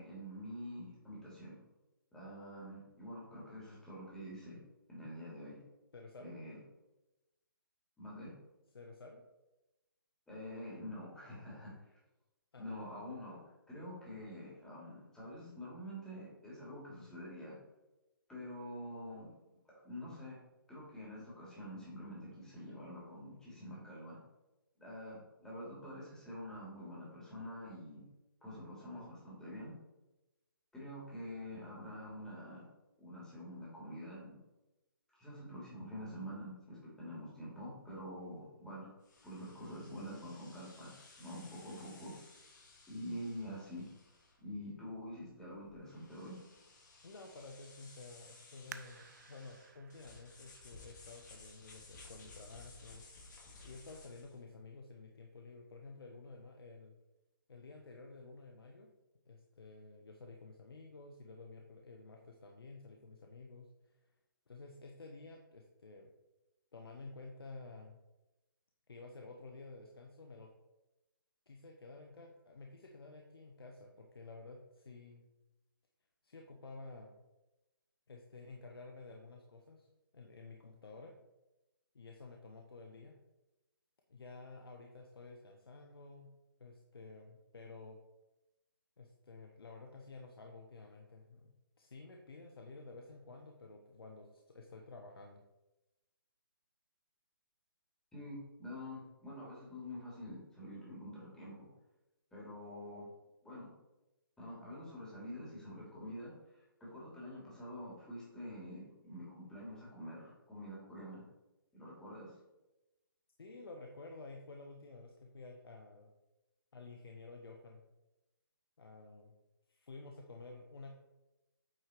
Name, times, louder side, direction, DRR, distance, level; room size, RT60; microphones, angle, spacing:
voice 1, 0.0-1.6 2.1-4.6 4.9-5.6 6.2-6.6 8.0-8.3 10.3-11.7 12.6-13.4 13.7-17.6 18.3-19.3 19.8-20.4 20.7-24.2 24.8-28.0 28.4-29.7 30.7-32.6 33.0-34.4 35.2-38.9 39.2-40.9 41.2-42.1 42.9-43.9 44.4-46.3 98.1-101.7 102.3-103.1 103.4-103.7 104.4-111.2 111.7-112.3, equal, 5° left, -7 dB, 3.0 m, -47 dB
voice 2, 5.9-6.4 8.7-9.2 12.5-12.8 47.0-53.0 53.6-56.9 57.5-58.9 59.2-64.0 64.5-66.1 66.7-68.0 68.9-70.5 71.5-75.2 76.2-77.1 78.1-79.9 80.1-81.1 81.9-83.2 84.1-86.3 86.6-88.0 89.0-95.4 113.4-116.1 116.7-117.8 118.8-119.3 119.7-121.0, left 3 dB, 85° left, 2 dB, 1.2 m, -52 dB
sound 1, 39.0-54.4, left 3 dB, 50° left, 2.9 m, -58 dB
sound 2, 48.7-52.1 52.7-52.8 53.4-53.8 54.2-54.3, right 8 dB, 45° right, 0.5 m, -56 dB
9.0 x 4.9 x 4.6 m, 0.99 s
hypercardioid pair, 155°, 12 cm